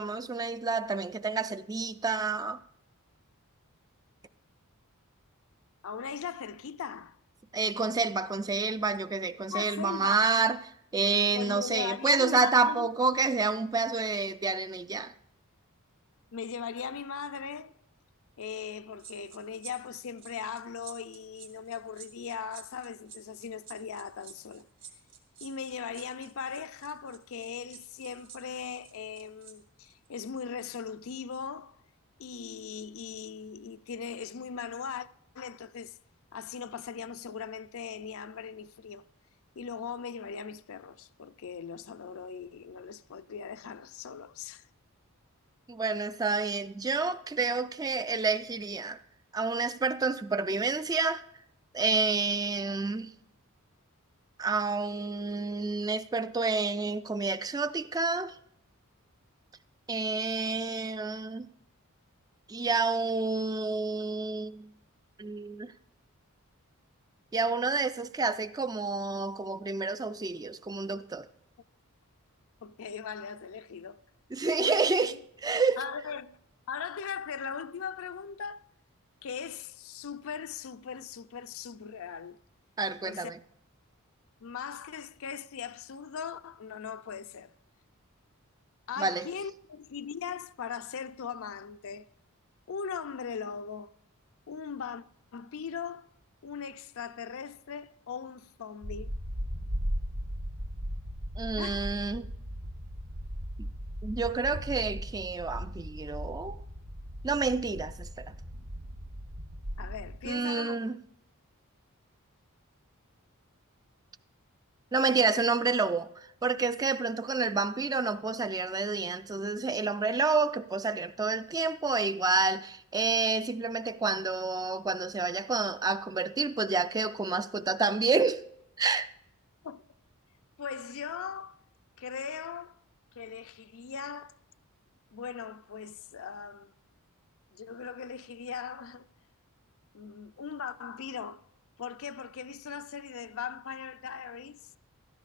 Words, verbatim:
digamos, una isla también que tenga selvita. ¿A una isla cerquita? Eh, con selva, con selva, yo qué sé, con selva, selva, mar, eh, pues no sé, pues, o sea, tampoco que sea un pedazo de, de arena y ya. Me llevaría a mi madre, eh, porque con ella pues siempre hablo y no me aburriría, ¿sabes? Entonces así no estaría tan sola. Y me llevaría a mi pareja porque él siempre eh, es muy resolutivo y, y, y tiene, es muy manual, entonces así no pasaríamos seguramente ni hambre ni frío. Y luego me llevaría a mis perros porque los adoro y no les podría dejar solos. Bueno, está bien. Yo creo que elegiría a un experto en supervivencia, eh, a un experto en comida exótica eh, y a un y a uno de esos que hace como, como primeros auxilios, como un doctor. Ok, vale, has elegido. Sí. A ver, ahora te voy a hacer la última pregunta, que es súper, súper, súper surreal. A ver, cuéntame. O sea, más que, que este absurdo, no, no puede ser. ¿A vale. quién elegirías para ser tu amante? ¿Un hombre lobo, un vampiro, un extraterrestre o un zombie? Mm, yo creo que, que vampiro. No, mentiras, espérate. A ver, piénsalo. Mm, no, mentiras, un hombre lobo. Porque es que de pronto con el vampiro no puedo salir de día. Entonces el hombre lobo que puedo salir todo el tiempo, e igual eh, simplemente cuando, cuando se vaya a convertir, pues ya quedo con mascota también. Pues yo creo que elegiría, bueno, pues um, yo creo que elegiría um, un vampiro. ¿Por qué? Porque he visto la serie de Vampire Diaries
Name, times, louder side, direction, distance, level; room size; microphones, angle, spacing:
voice 1, 0.0-2.6 7.5-10.6 10.9-15.1 45.7-49.0 49.3-51.2 51.7-53.1 54.4-58.4 59.9-61.5 62.5-64.7 65.2-65.7 67.3-71.3 74.3-75.1 75.4-75.8 82.8-83.4 89.0-89.3 101.4-102.3 103.6-103.7 104.0-106.6 107.2-108.3 110.2-111.0 114.9-128.4 128.8-129.1, right 4 dB, 15° right, 0.3 m, -29 dB
voice 2, 5.8-7.2 9.5-10.3 11.3-12.9 16.3-17.7 18.4-24.7 25.4-31.8 32.2-35.1 35.3-36.0 36.3-39.0 39.6-44.7 72.6-74.0 74.6-75.2 75.8-76.4 76.7-78.7 79.2-82.4 83.0-83.3 84.4-87.5 88.9-92.1 92.7-93.9 94.5-95.0 95.3-96.1 96.4-99.1 101.6-102.0 109.8-111.0 115.3-115.4 129.6-129.8 130.6-131.6 132.0-132.8 133.1-134.3 135.1-136.7 137.5-139.1 139.9-141.4 141.8-144.6, left 6 dB, 65° left, 0.5 m, -39 dB
sound 1, 19.0-29.5 29.9-30.1, right 7 dB, 60° right, 2.0 m, -50 dB
sound 2, 98.8-110.3, equal, 80° right, 1.2 m, -37 dB
15.5 x 13.0 x 2.5 m
head